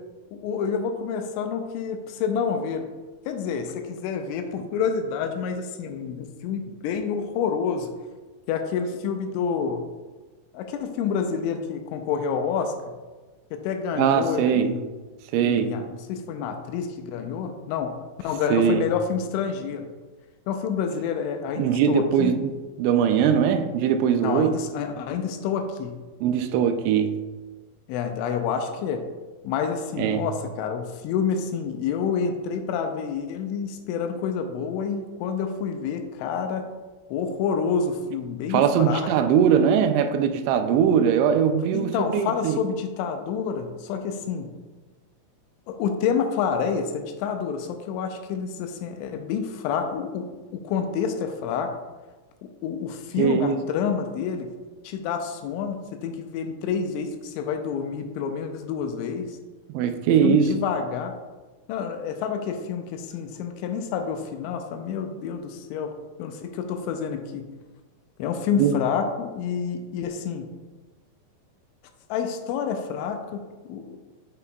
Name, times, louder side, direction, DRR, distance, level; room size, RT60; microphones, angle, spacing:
voice 1, 0.3-2.9 3.3-7.9 8.5-9.8 10.5-12.7 13.5-14.9 15.4-15.8 16.1-18.0 18.2-19.9 20.5-22.4 24.2-26.0 27.9-29.0 29.4-36.7 37.1-39.1 41.7-44.5 45.7-51.8 52.6-54.5 54.8-59.4 60.2-61.2 61.7-65.9 66.2-67.5 68.2-70.5 72.1-74.0, left 6 dB, 85° left, 6 dB, 2.9 m, -28 dB
voice 2, 14.0-14.8 15.3-15.8 18.5-18.9 21.6-24.5 26.2-27.2 30.0-30.2 38.5-42.6 53.2-53.6 59.7-60.5 68.6-68.8, right 8 dB, 85° right, 7 dB, 2.7 m, -21 dB
8.2 x 5.4 x 2.2 m, 1.3 s
omnidirectional pair, 5.4 m